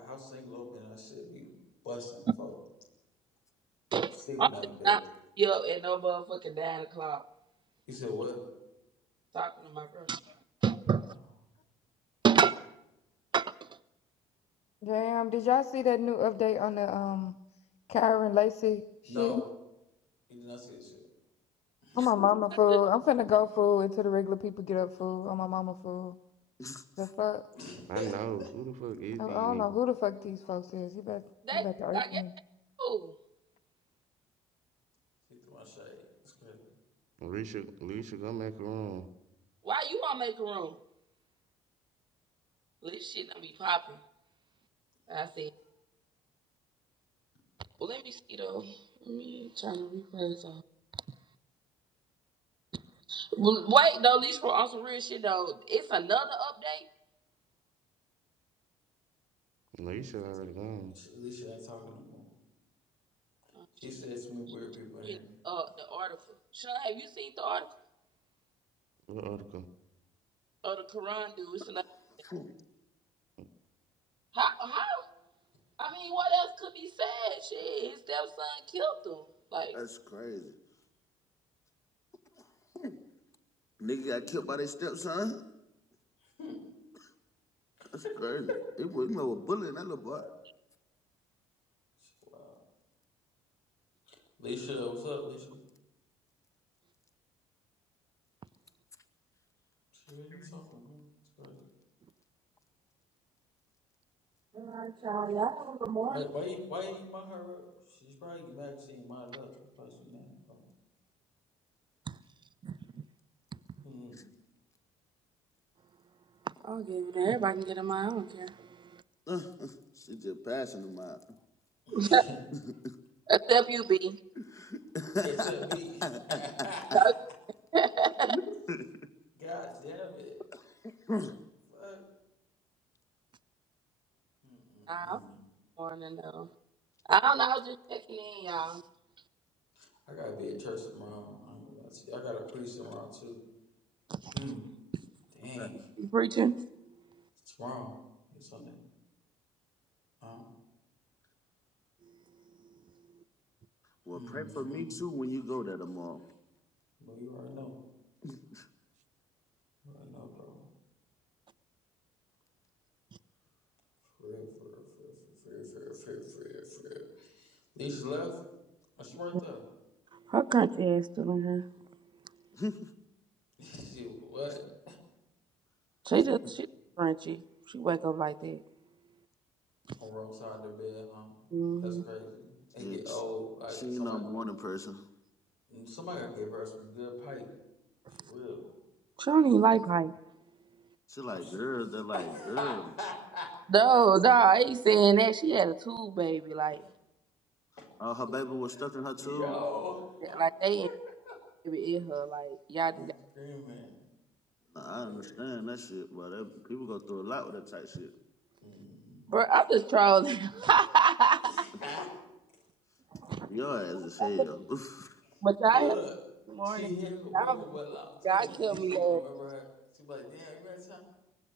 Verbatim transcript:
house single open, I should be busting folk. Single I'm not be up at no motherfucking nine o'clock. You said what? Talking to my brother. Damn, did y'all see that new update on the um Kyron Lacey shit? No. You did not see that shit. I'm my mama fool. I'm finna go fool until the regular people get up fool. I'm my mama fool. The fuck? I know. Who the fuck is he? I don't know who the fuck these folks is. You better, you better argue me. Ooh. Alicia, Alicia, go make a room. Why you want to make a room? Well, this shit don't be popping. I see. Well, let me see though. Let me turn the replays on. Well, wait though, Alicia, on some real shit though. It's another update. Alicia already gone. Alicia ain't talking no more. She said some weird people. Uh, the article. Sean, have you seen the article? What article? Oh, the Quran dude. It's another. How? How? I mean, what else could be said? Shit, his stepson killed him. Like that's crazy. Nigga got killed by their stepson. That's crazy. It wasn't no bullet in that little boy. Wow. Alicia, what's up, Alicia? Alright, y'all. Y'all have a morning. Why you why you my her up? She's probably back seeing my luck. Plus you know. Hmm. I'll give it to everybody can get them out. I don't care. She just passing them out. Except you, B. Except me. God damn it. Fuck. Nah, morning though. I don't know, I was just checking in, y'all. I gotta be at church tomorrow. I gotta preach tomorrow too. Mm. Dang. You preaching? Tomorrow. It's Sunday. Um. Well, pray for me too when you go there tomorrow. Well, you already know. You already know, bro. For real, for real, for real, for real, for real, for real, for real. Lisa left? Oh, she right there. Her country ass still in here. She what? She just, she crunchy. She wake up like that. On the wrong side of the bed, huh? Mm-hmm. That's crazy. And get old. Like, she's not a morning person. Somebody gotta give her some good pipe. For real. She don't even like pipe. She like girls. They're like girls. No, no, I ain't saying that. She had a tube baby, like. Oh, her baby was stuck in her tube? Yo. Like, they in her, like, y'all do that. I understand that shit, but that, people go through a lot with that type shit. Bro, I'm just trolling. Your ass is hell. But y'all, morning, y'all killed me last. She's like, damn, you ready to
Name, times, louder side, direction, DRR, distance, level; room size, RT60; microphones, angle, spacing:
voice 1, 0.0-1.5 1.8-2.6 4.1-5.0 7.9-8.4 10.9-11.1 19.1-19.4 20.3-21.0 21.8-22.2 27.5-28.5 35.3-36.6 60.9-62.2 63.8-65.3 66.2-66.3 84.2-84.3 86.4-86.6 87.8-88.2 88.5-88.6 90.1-90.3 92.0-92.5 94.1-95.6 99.9-101.1 101.4-101.6 106.1-109.5 109.8-110.6 113.8-114.2 121.9-122.4 125.2-127.1 129.4-130.4 131.7-132.0 134.4-135.4 139.7-143.4 144.3-144.6 145.3-145.7 147.5-147.9 148.3-148.8 150.2-150.4 154.1-154.8 157.0-157.8 159.8-160.6 164.2-168.4 169.0-169.6 173.6-174.6 174.9-175.0 180.0-181.3 181.8-184.3 185.7-187.4 188.1-188.7 191.3-191.6 192.1-193.5 196.7-196.8 197.8-197.9 198.6-198.9 199.2-200.0 200.3-200.4 200.8-200.9 201.2-201.4 202.0-202.1 202.9-203.1 203.3-203.9 204.8-205.3 208.6-209.2 211.4-212.1 215.3-215.4 215.7-216.1 216.6-219.6 219.9-221.0, left 2 dB, 65° left, 3 dB, 6.8 m, -42 dB
voice 2, 3.9-4.5 4.8-5.0 5.4-7.2 9.3-10.2 10.6-11.0 12.2-12.6 13.3-13.5 22.7-22.8 31.5-31.7 31.9-32.2 32.8-33.1 39.7-40.8 42.8-43.8 45.1-45.5 47.8-48.8 49.1-50.6 53.1-56.8 65.0-65.2 65.4-66.2 66.5-67.7 70.6-71.8 74.3-75.0 75.8-79.2 79.5-79.8 104.5-106.2 112.1-112.2 112.6-112.7 116.6-118.5 121.9-122.2 123.3-124.2 126.9-127.1 127.7-128.4 134.9-135.2 135.8-136.5 137.1-138.8 144.1-144.3 146.0-146.6 170.3-171.7 176.1-176.7 177.0-177.4 177.7-178.6 181.5-182.0 189.2-190.1 193.7-196.8 200.4-200.9 201.7-203.1 209.3-211.7 213.2-213.5 214.2-214.3 215.4-216.0 216.5-216.9 217.3-217.5 218.2-219.2, right 6 dB, 30° right, 16 dB, 0.7 m, -28 dB
voice 3, 14.8-17.3 17.9-19.4 22.0-26.2 27.0-27.4 29.2-31.2 31.5-32.3, left 10 dB, 45° left, 20 dB, 0.7 m, -29 dB
voice 4, 26.6-27.1 71.7-71.9 72.2-72.5 79.7-80.5 82.4-82.5 82.7-83.0 83.8-85.4 87.0-87.1 87.9-88.5 88.8-90.2 100.3-100.7 119.3-121.2 122.8-123.0 124.4-125.5 126.0-127.0 128.3-128.4 128.7-128.8 130.5-131.4 145.6-145.7 154.1-156.3 158.2-158.7 172.5-172.9 182.8-183.2 183.7-185.1 191.1-192.8 198.0-199.6 204.7-208.1 213.5-215.2, left 2 dB, 20° left, 10 dB, 2.0 m, -37 dB
voice 5, 27.9-29.7 37.2-39.1 59.7-60.9 69.1-69.7 73.4-73.5, right 9 dB, 50° right, 16 dB, 1.2 m, -38 dB
24.0 x 20.0 x 6.7 m, 0.88 s
figure-of-eight pair, 50°, 16 cm